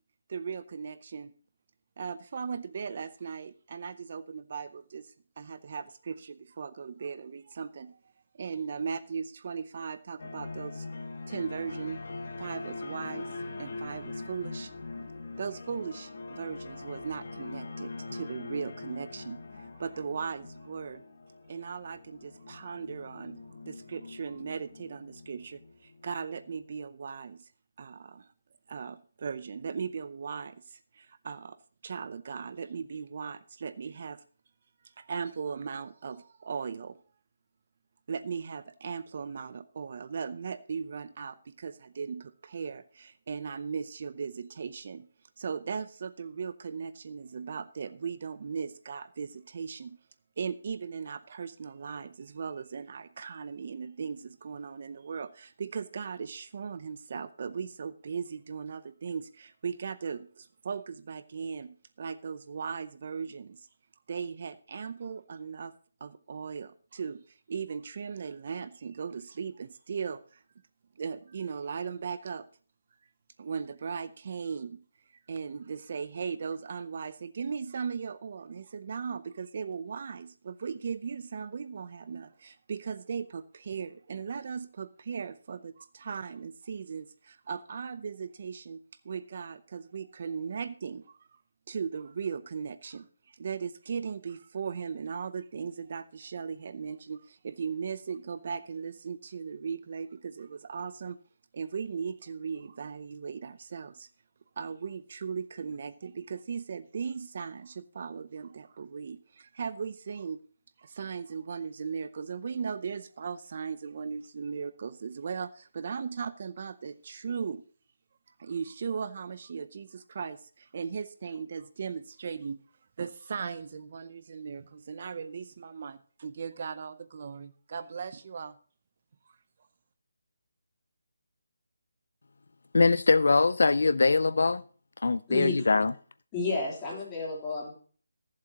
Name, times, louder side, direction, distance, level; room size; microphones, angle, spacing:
voice 1, 0.3-1.3 2.0-8.0 8.3-10.9 11.2-12.0 12.4-15.1 15.3-21.0 21.5-23.4 23.7-27.5 27.8-28.3 28.7-31.6 31.8-34.2 35.0-37.0 38.1-45.1 45.4-50.0 50.4-63.7 64.1-65.7 66.0-70.4 71.0-72.5 73.4-74.8 75.3-91.2 91.7-101.2 101.5-104.1 104.6-110.4 110.8-117.6 118.4-122.6 123.0-128.6, right 6 dB, 45° right, 0.6 m, -38 dB
sound 1, 10.2-26.5, left 3 dB, 55° left, 1.9 m, -42 dB
voice 2, 132.7-134.6 135.0-135.9, left 3 dB, 70° left, 0.4 m, -22 dB
voice 3, 136.3-137.7, left 4 dB, 15° left, 3.5 m, -31 dB
22.0 x 7.6 x 2.9 m
figure-of-eight pair, 165°, 0 cm